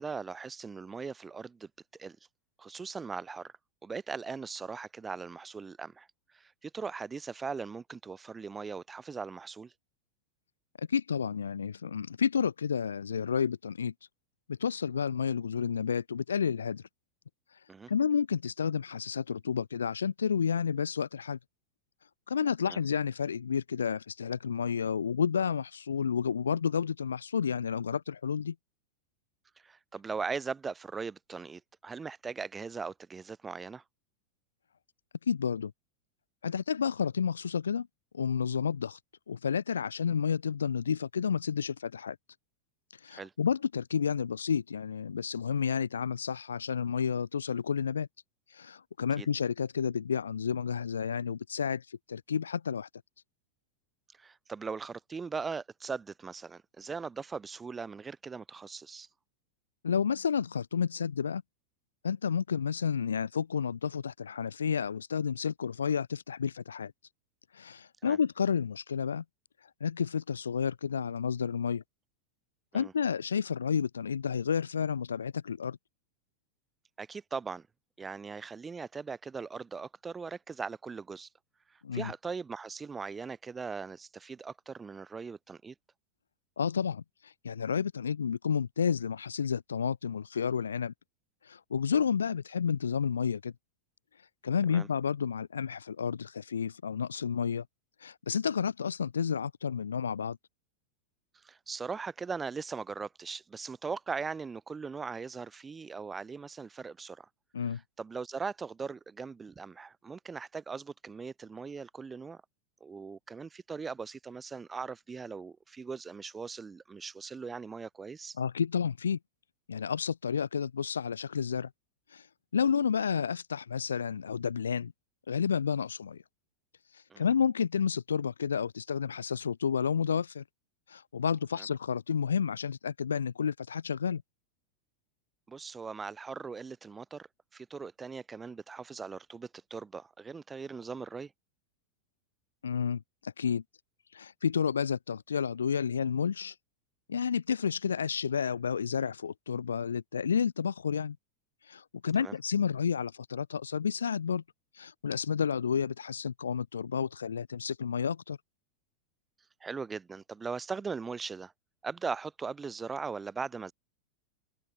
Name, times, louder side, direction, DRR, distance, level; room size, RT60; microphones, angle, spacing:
voice 1, 0.0-1.7 2.0-2.2 2.6-3.5 3.8-6.1 6.3-9.7 17.7-17.9 22.6-22.8 29.6-33.8 43.1-43.3 49.2-49.3 54.2-59.1 68.0-68.2 72.7-72.9 77.0-77.7 78.0-81.3 81.7-85.7 94.7-94.9 101.4-107.3 107.7-112.4 112.8-118.4 127.1-127.3 131.6-131.7 135.5-137.3 137.5-141.3 152.2-152.3 159.6-161.5 161.8-163.7, right 5 dB, 15° right, 3.3 m, -39 dB
voice 2, 10.8-13.9 14.5-16.8 17.9-21.4 22.3-28.5 35.3-35.7 36.4-37.9 38.1-39.0 39.3-42.2 43.0-48.1 48.5-52.9 59.8-61.4 62.0-66.9 67.5-69.2 69.8-71.8 72.7-75.8 81.8-82.1 86.6-90.9 91.5-93.5 94.4-97.6 98.0-100.4 107.5-107.8 118.4-119.2 119.7-121.7 122.1-122.2 122.5-124.9 125.3-126.2 127.2-130.4 130.9-134.2 142.6-143.6 144.1-146.5 147.1-151.2 151.7-154.4 154.8-158.4, left 7 dB, 75° left, 0.7 m, -31 dB
open air
figure-of-eight pair, 90°, 0 cm